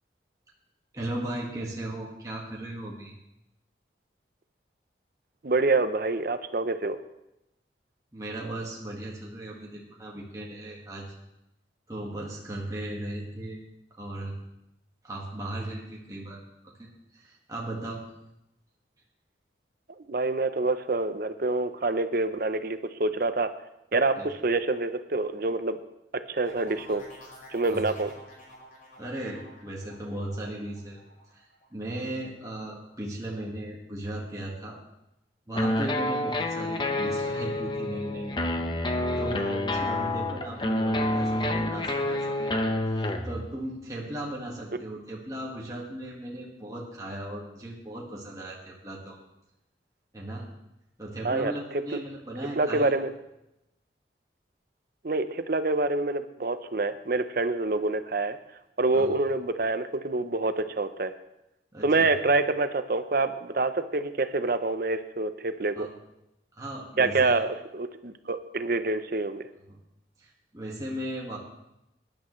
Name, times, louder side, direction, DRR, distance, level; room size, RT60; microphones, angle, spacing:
voice 1, 0.9-3.1 8.1-11.1 11.9-13.6 13.9-14.3 15.0-16.4 16.8-18.1 24.2-24.3 27.7-27.8 29.0-31.0 31.3-34.8 35.5-38.4 39.2-42.6 42.9-49.2 50.1-50.5 51.0-52.9 58.9-59.1 61.7-62.1 65.8-65.9 66.6-67.4 69.7-69.8 70.2-71.4, right 1 dB, 20° right, -4 dB, 1.8 m, -37 dB
voice 2, 5.4-7.0 20.1-23.5 23.9-25.8 26.3-27.0 27.5-28.1 51.2-51.5 52.6-53.1 55.0-58.4 58.8-61.1 61.8-65.9 67.0-69.4, right 3 dB, 55° right, 10 dB, 0.7 m, -26 dB
sound 1, 26.5-32.1 32.5-32.9, left 1 dB, 50° left, 4.9 m, -50 dB
sound 2, 35.5-43.5, left 1 dB, 25° left, 0.8 m, -28 dB
19.0 x 11.0 x 3.2 m, 0.87 s
head